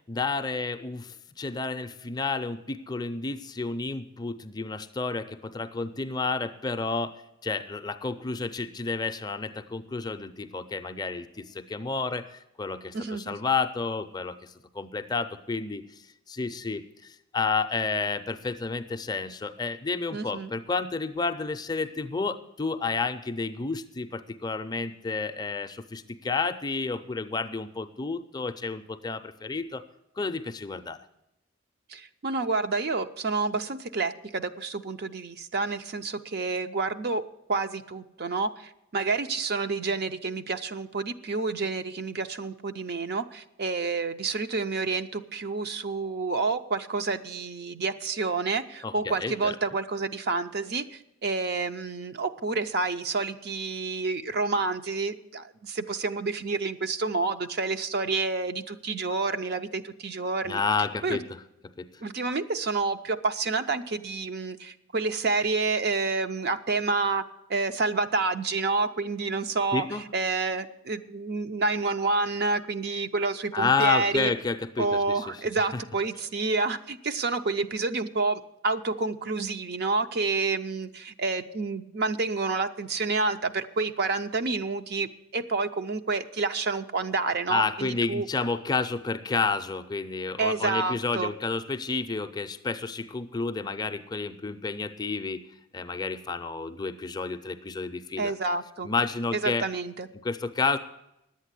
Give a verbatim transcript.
Dare un f cioè dare nel finale un piccolo indizio, un input di una storia che potrà continuare, però cioè l la conclusio ci ci deve essere una netta conclusione del tipo: okay, magari il tizio che muore, quello che è stato salvato, quello che è stato completato, quindi sì, sì, ha, ehm, perfettamente senso. E dimmi un po', Mh-mh. per quanto riguarda le serie T V, tu hai anche dei gusti particolarmente, ehm, sofisticati, oppure guardi un po' tutto, c'hai un tuo tema preferito? Cosa ti piace guardare? Ma no, guarda, io sono abbastanza eclettica da questo punto di vista, nel senso che guardo quasi tutto, no, magari ci sono dei generi che mi piacciono un po' di più, generi che mi piacciono un po' di meno, e di solito io mi oriento più su o qualcosa di di azione o qualche Okay, volta certo. qualcosa di fantasy, ehm, oppure sai i soliti romanzi, a se possiamo definirli in questo modo, cioè le storie di tutti i giorni, la vita di tutti i giorni. Ah, Poi ul capito, capito. ultimamente sono più appassionata anche di, mhmm, quelle serie, ehm, a tema, ehm, salvataggi, no, quindi non so, Tipo? ehm, uhm, nine one one, quindi quello sui Ah, okay, pompieri okay, ho capito, sì, o sì, sì, sì. esatto, polizia, che sono quegli episodi un po' autoconclusivi, no, che, mhmm, ehm, mhmm, mantengono l'attenzione alta per quei quaranta minuti e poi comunque ti lasciano un po' andare, no, Ah, quindi quindi tu diciamo caso per caso, quindi o ogni episodio è un esatto. caso specifico che spesso si conclude, magari quelli più impegnativi, ehm, magari fanno due episodi o tre episodi di fila. Esatto, Immagino che esattamente. in questo ca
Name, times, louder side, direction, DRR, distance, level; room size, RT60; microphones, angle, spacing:
voice 1, 0.1-15.8 16.3-29.8 30.2-31.0 48.8-49.5 60.4-61.4 61.8-61.9 69.7-70.0 73.5-75.4 75.7-75.8 87.5-95.4 95.7-98.3 98.8-99.7 100.2-100.8, left 4 dB, 20° left, 9 dB, 0.5 m, -30 dB
voice 2, 12.9-13.4 20.1-20.5 31.9-37.2 37.5-60.6 61.0-61.2 62.0-69.9 70.1-74.3 74.8-88.3 90.4-91.3 98.2-98.9 99.4-100.1, right 3 dB, 50° right, 9 dB, 0.6 m, -29 dB
11.0 x 8.4 x 8.1 m, 0.88 s
head